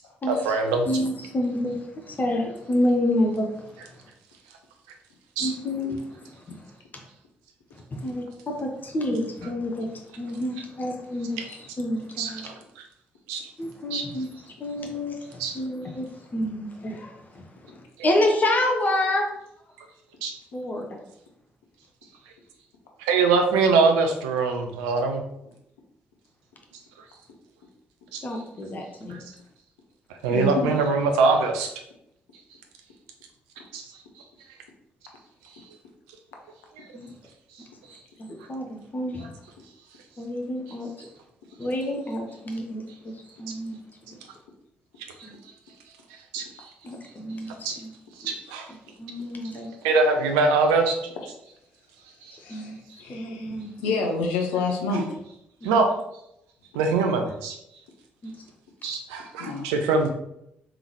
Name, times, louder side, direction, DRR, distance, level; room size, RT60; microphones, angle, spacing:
voice 1, 0.3-0.9 5.4-5.5 5.9-6.0 12.2-12.5 13.3-13.4 13.9-14.0 15.4-15.5 20.2-20.3 23.0-25.2 28.1-28.2 29.1-29.2 30.2-31.7 33.7-33.8 37.9-38.0 46.3-46.4 47.6-47.8 48.2-48.7 49.8-51.0 55.6-55.9 56.7-57.6 58.8-60.1, right 4 dB, 70° right, 5 dB, 0.5 m, -22 dB
voice 2, 0.9-3.5 5.4-6.6 7.9-9.9 10.2-12.5 13.6-14.3 14.6-16.1 16.3-17.4 18.0-19.3 20.5-20.9 28.2-29.2 36.9-37.1 38.2-39.3 40.2-40.9 41.6-42.8 43.4-43.8 45.2-45.3 46.8-47.9 49.0-49.7 52.5-52.7 53.1-53.7 55.6-55.7 58.2-58.3 58.8-59.0, left 1 dB, 35° left, 2 dB, 0.8 m, -28 dB
voice 3, 30.3-30.7 52.4-55.0 59.4-59.7, left 3 dB, 70° left, 2 dB, 0.6 m, -28 dB
3.6 x 3.5 x 3.0 m, 0.80 s
figure-of-eight pair, 40°, 5 cm